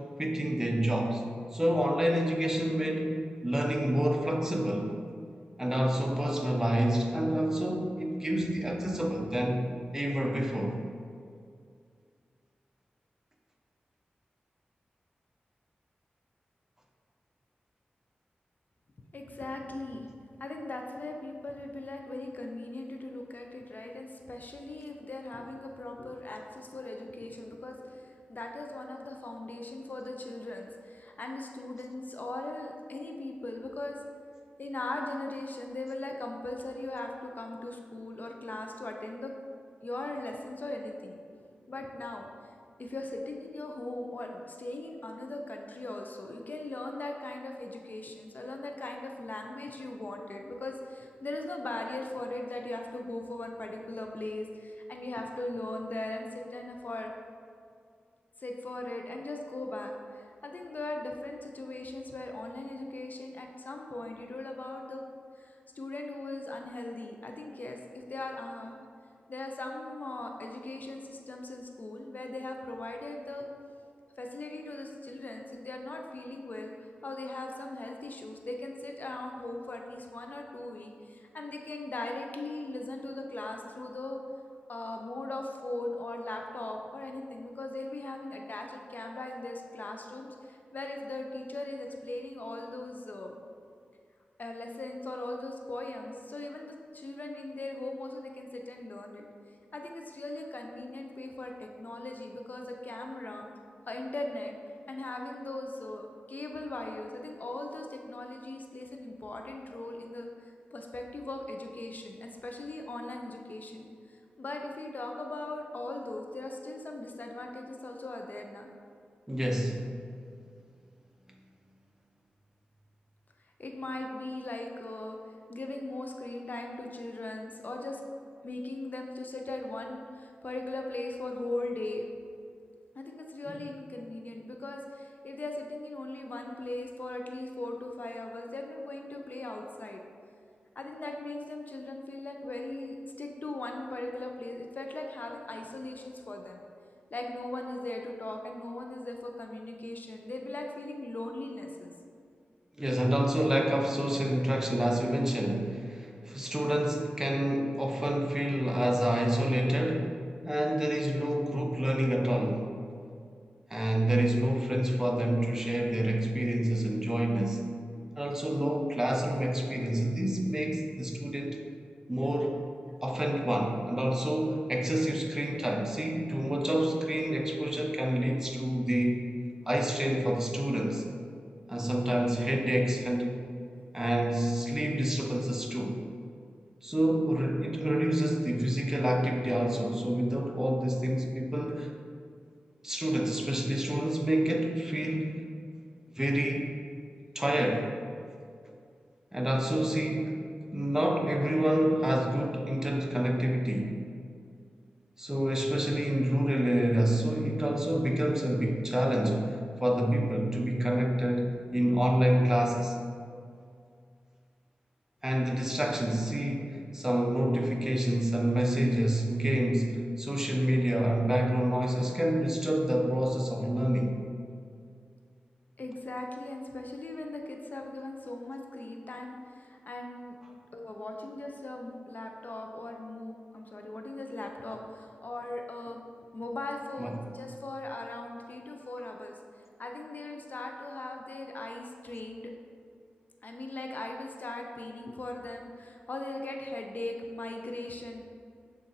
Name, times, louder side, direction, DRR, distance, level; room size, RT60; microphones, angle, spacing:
voice 1, 0.2-1.2 1.5-5.0 5.6-10.8 119.3-119.9 133.5-133.6 152.8-162.7 163.7-167.7 168.2-171.6 172.1-172.6 173.0-179.3 179.7-181.0 181.7-183.3 183.9-186.0 186.8-191.9 192.8-195.4 196.2-196.7 197.3-197.9 199.3-200.5 200.7-204.0 205.2-213.0 215.2-224.2 237.0-237.2, right 1 dB, 15° right, 1 dB, 0.6 m, -28 dB
voice 2, 19.1-20.1 20.4-34.0 34.6-39.3 39.8-41.2 41.7-42.5 42.8-57.1 58.4-65.0 65.4-68.8 69.3-73.5 74.2-84.2 84.7-93.4 94.4-99.3 99.7-103.5 103.9-104.6 104.9-118.7 123.6-125.2 125.5-128.0 128.4-132.1 132.9-140.0 140.8-146.6 147.1-151.9 225.8-230.4 230.7-236.0 236.3-239.4 239.8-242.5 243.4-248.2, left 2 dB, 50° left, 3 dB, 0.5 m, -39 dB
6.7 x 2.6 x 2.6 m, 2.3 s
cardioid pair, 55°, 4 cm